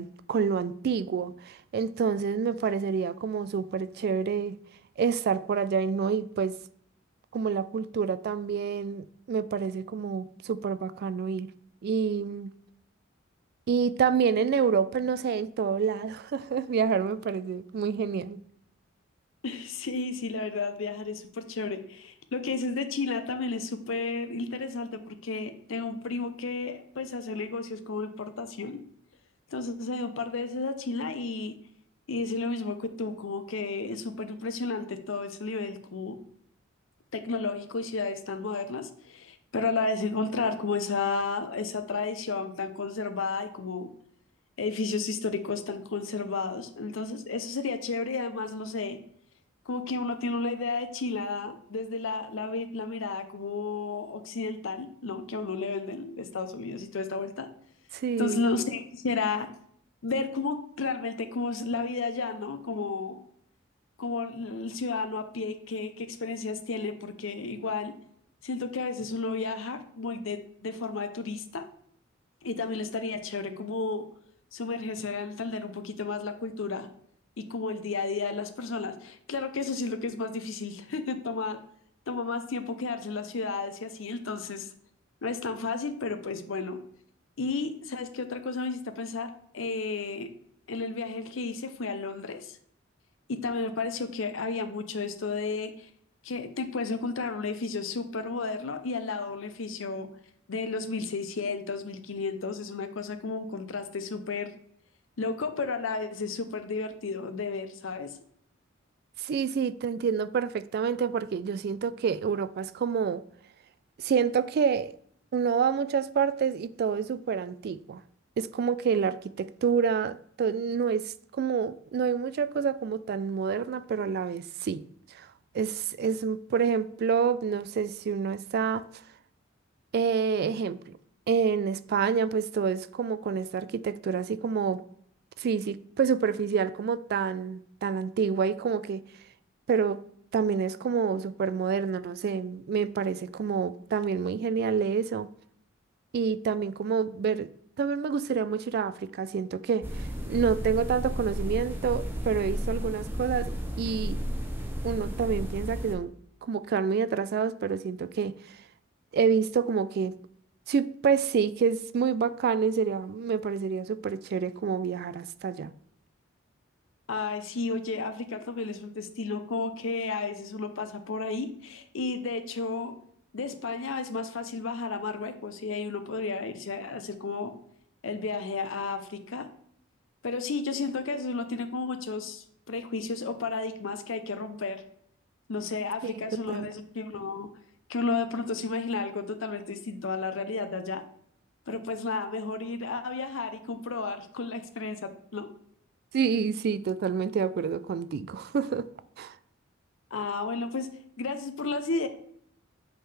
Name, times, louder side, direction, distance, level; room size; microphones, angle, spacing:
voice 1, 0.0-4.6 5.0-6.5 7.3-11.5 11.8-12.5 13.7-18.4 57.9-58.5 109.2-113.2 114.0-114.9 115.3-118.0 118.4-124.8 125.1-125.3 125.5-128.8 129.9-130.9 131.3-134.8 135.4-139.0 139.7-140.0 140.3-145.3 146.1-147.5 147.8-153.5 153.8-154.2 154.8-156.1 156.4-158.6 159.1-160.1 160.7-165.7 186.0-186.1 186.5-186.7 196.1-198.9 199.2-199.4, right 6 dB, 55° right, 0.3 m, -28 dB
voice 2, 19.4-28.8 29.5-31.5 32.1-36.1 37.1-43.9 44.6-49.0 49.7-57.5 58.2-59.5 60.0-63.2 64.0-67.9 68.4-71.7 72.4-74.1 74.5-76.9 77.4-81.6 82.1-84.7 85.2-86.8 87.4-90.3 90.7-92.6 93.3-95.9 96.2-100.1 100.5-104.5 105.2-108.1 167.1-172.9 173.3-177.5 178.0-179.5 180.2-184.8 185.5-187.5 187.9-191.0 191.7-195.5 200.1-200.9 201.2-202.1, left 4 dB, 85° left, 0.6 m, -32 dB
sound 1, 149.8-155.9, equal, 10° right, 0.6 m, -33 dB
7.8 x 3.7 x 3.3 m
head